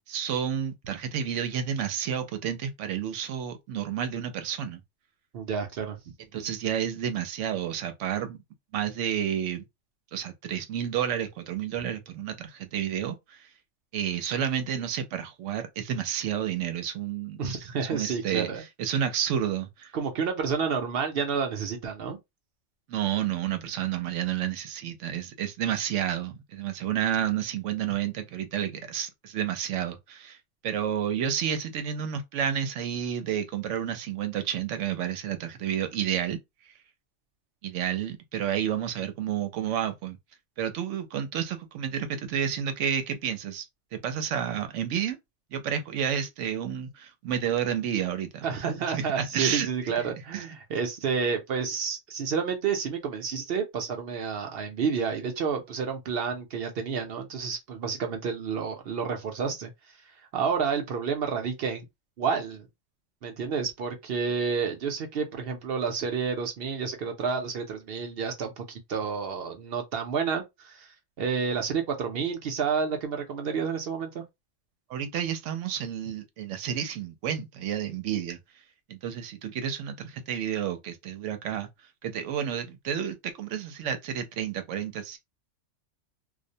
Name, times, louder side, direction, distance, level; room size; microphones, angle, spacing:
voice 1, 0.0-4.8 6.3-8.4 8.7-9.6 10.1-13.5 13.9-17.4 17.9-18.5 18.8-19.9 22.9-30.4 30.6-36.4 37.6-40.2 40.6-43.6 43.9-45.2 45.5-48.4 48.9-49.7 74.9-78.4 78.9-81.7 82.0-85.2, right 9 dB, 85° right, 0.9 m, -30 dB
voice 2, 5.3-6.0 17.4-18.6 19.9-22.2 48.4-61.9 62.2-62.7 63.2-74.3, right 6 dB, 60° right, 0.7 m, -30 dB
2.4 x 2.0 x 2.6 m
omnidirectional pair, 1.3 m